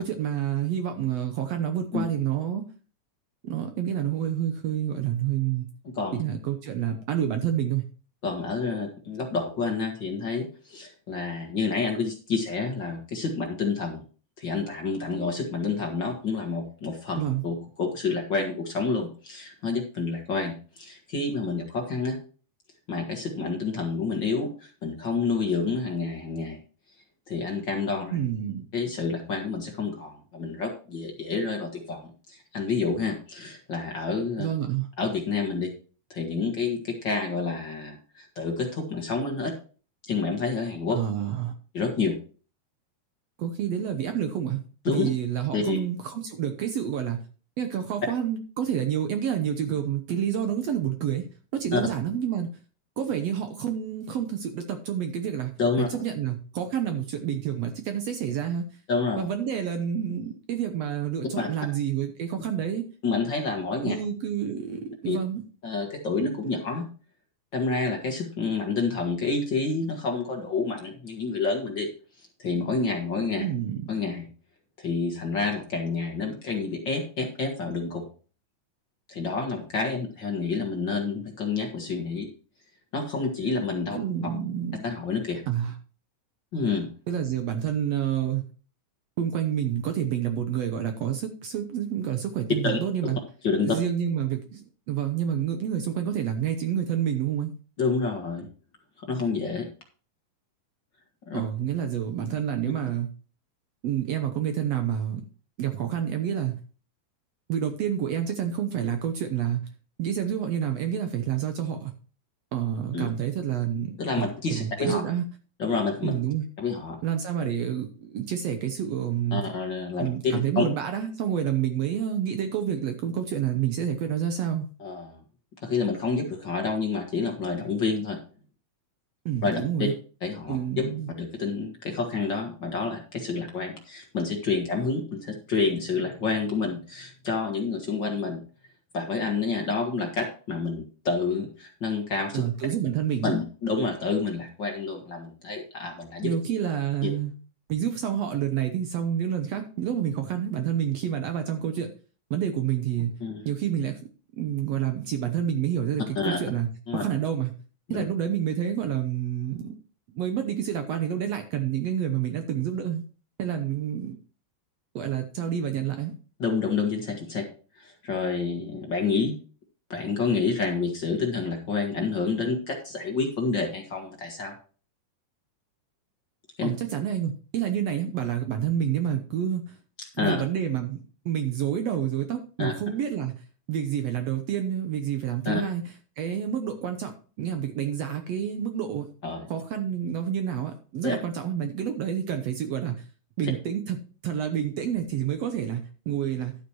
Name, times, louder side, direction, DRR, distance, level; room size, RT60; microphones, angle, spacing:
voice 1, 0.0-2.6 3.4-5.7 6.1-7.8 17.1-17.4 28.1-28.7 34.4-34.9 40.9-41.6 43.4-44.6 44.9-47.2 47.6-52.5 53.0-55.5 55.9-58.7 59.2-62.9 63.8-65.4 73.4-73.9 83.9-84.8 85.5-85.7 87.1-88.4 89.2-93.2 93.6-97.5 101.3-103.1 103.8-105.2 105.6-106.6 107.5-109.6 110.0-111.9 112.5-114.3 114.5-115.2 116.0-116.5 117.0-119.4 120.0-124.7 129.3-129.9 130.5-131.1 142.3-143.3 146.2-147.3 147.7-151.9 152.3-153.1 153.5-154.0 154.3-157.5 157.9-159.8 160.1-163.0 163.4-164.2 165.0-166.1 176.6-179.8 180.2-183.3 183.7-185.8 186.2-189.1 189.5-193.1 193.4-196.6, right 9 dB, 70° right, 7 dB, 1.7 m, -28 dB
voice 2, 5.8-6.2 8.2-14.0 14.4-22.2 22.9-26.6 27.3-28.2 28.7-34.5 35.0-35.7 36.1-39.5 40.0-41.0 41.7-42.2 44.9-45.1 45.5-45.8 51.7-51.8 55.6-55.9 58.9-59.3 61.4-61.5 63.0-64.0 65.0-65.2 65.6-66.8 67.5-71.9 72.2-73.5 73.9-74.2 74.8-78.1 79.1-82.3 82.9-84.0 84.8-85.4 86.5-86.9 92.6-92.8 93.4-93.8 97.8-98.5 99.0-99.7 101.3-101.4 112.9-113.1 114.0-115.0 115.6-116.1 116.6-117.0 119.3-120.6 124.8-125.2 125.6-128.2 129.4-129.9 130.2-130.9 131.2-138.4 138.9-142.4 143.2-146.3 147.0-147.1 153.2-153.4 156.2-156.4 156.9-157.0 157.9-158.0 166.4-167.4 167.8-169.4 169.9-174.5 176.6-176.7 180.2-180.4 182.6-182.7 185.5-185.6 189.2-189.4 191.0-191.2 193.4-193.5, left 4 dB, 45° left, 2 dB, 1.8 m, -28 dB
11.5 x 9.1 x 3.1 m, 0.38 s
omnidirectional pair, 3.6 m